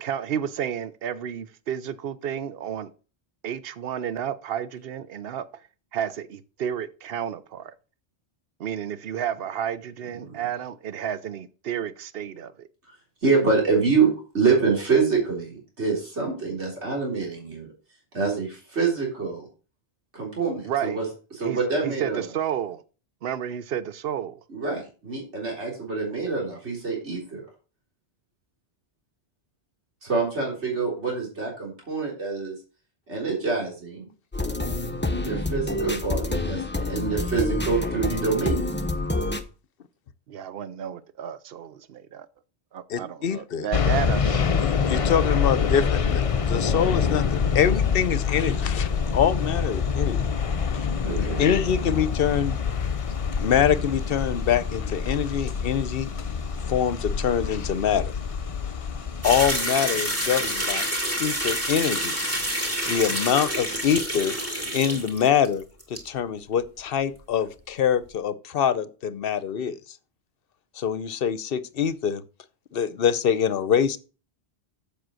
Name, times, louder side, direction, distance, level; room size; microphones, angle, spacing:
voice 1, 0.0-2.9 3.4-5.5 5.9-7.7 8.6-12.5 20.6-21.0 21.4-22.8 23.2-24.4 40.3-42.3 42.7-45.1, right 9 dB, 60° right, 0.9 m, -31 dB
voice 2, 13.2-17.7 18.1-19.4 20.1-21.0 21.4-22.3 24.5-27.4 30.0-32.5 33.1-34.1 35.2-36.6 36.9-38.6 51.0-51.5, right 4 dB, 75° right, 3.9 m, -26 dB
sound 1, 34.3-39.4, left 2 dB, 10° left, 0.9 m, -27 dB
voice 3, 42.9-43.7 44.6-50.2 50.7-50.9 51.1-52.6 53.4-56.1 56.7-58.1 59.2-60.8 61.2-62.2 62.9-64.3 64.7-65.6 66.1-69.8 70.8-72.2 72.7-74.0, left 8 dB, 60° left, 0.9 m, -24 dB
sound 2, 43.7-59.6, left 6 dB, 40° left, 0.6 m, -26 dB
sound 3, 59.2-65.5 65.8-66.0, equal, 15° right, 2.7 m, -28 dB
7.7 x 6.9 x 6.2 m
omnidirectional pair, 1.1 m